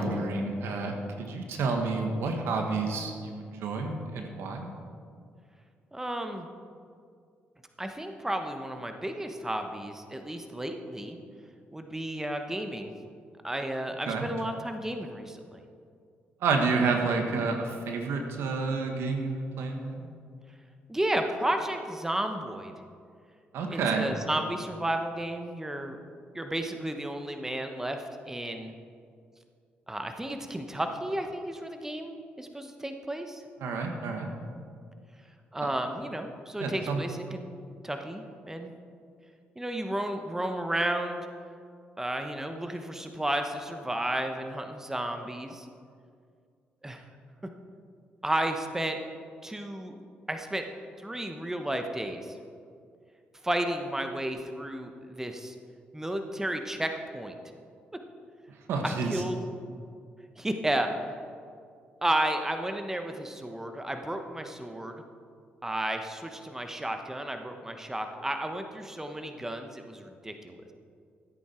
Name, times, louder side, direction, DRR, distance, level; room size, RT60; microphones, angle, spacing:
voice 1, 0.0-4.7 14.1-14.2 16.4-20.1 23.5-24.1 33.6-34.3 35.6-35.7 36.6-37.0 58.7-59.1, right 4 dB, 80° right, 4 dB, 1.4 m, -29 dB
voice 2, 5.9-6.5 7.8-11.2 11.7-12.9 13.4-15.6 20.9-22.7 23.7-26.0 26.3-28.7 29.9-33.4 35.5-37.4 37.8-38.7 39.6-41.3 42.0-45.7 46.8-47.0 48.2-49.0 49.4-49.9 50.3-50.6 51.0-52.4 53.4-55.5 55.9-57.4 58.8-59.4 60.4-60.9 62.0-65.0 65.6-70.7, right 1 dB, 10° right, 6 dB, 1.0 m, -32 dB
14.0 x 8.5 x 4.4 m, 2.3 s
cardioid pair, 75°, 4 cm